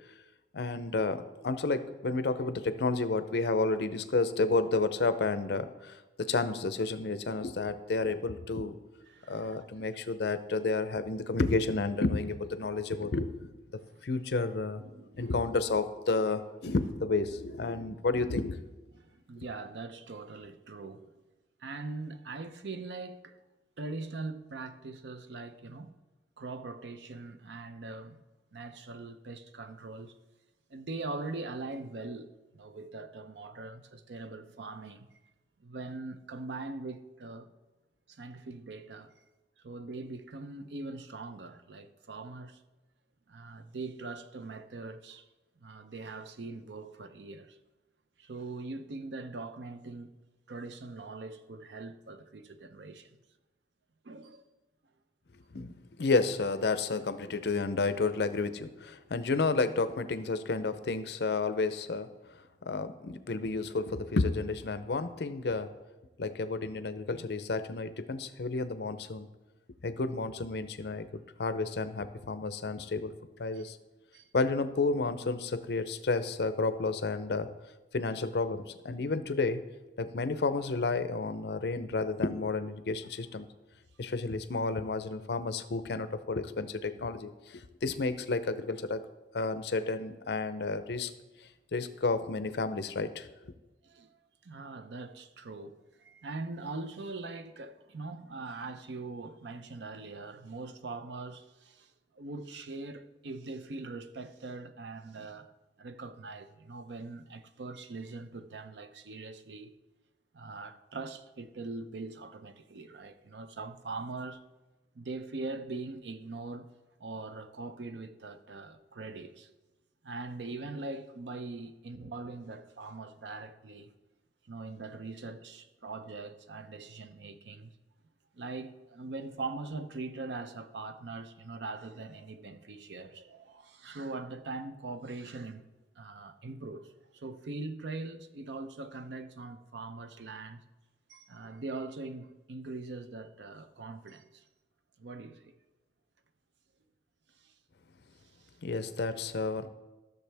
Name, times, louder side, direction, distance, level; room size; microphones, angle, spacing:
voice 1, 0.5-5.9 6.3-8.7 9.3-13.3 14.0-14.8 15.2-18.6 55.5-55.7 56.0-62.1 62.7-65.7 66.2-69.3 69.8-73.1 73.4-73.8 74.3-77.5 77.9-79.6 80.0-83.5 84.0-89.0 89.3-91.1 91.7-93.3 148.6-149.7, left 3 dB, 70° left, 0.6 m, -31 dB
voice 2, 9.1-9.7 13.7-14.1 14.8-15.3 17.9-18.0 18.9-21.1 21.6-23.4 23.8-25.9 26.4-28.2 28.5-30.1 30.7-35.1 35.6-37.5 38.1-39.1 39.6-42.6 43.3-45.3 45.6-47.6 48.2-50.2 50.5-53.2 54.0-54.4 67.1-67.3 73.5-73.7 74.1-74.3 93.8-105.5 105.8-109.7 110.3-114.4 114.9-116.7 117.0-119.5 120.0-123.9 124.5-127.7 128.3-135.7 136.0-140.6 141.1-144.4 145.0-145.5 147.4-147.5 148.4-148.5, right 3 dB, 85° right, 0.6 m, -42 dB
14.0 x 6.8 x 3.4 m
head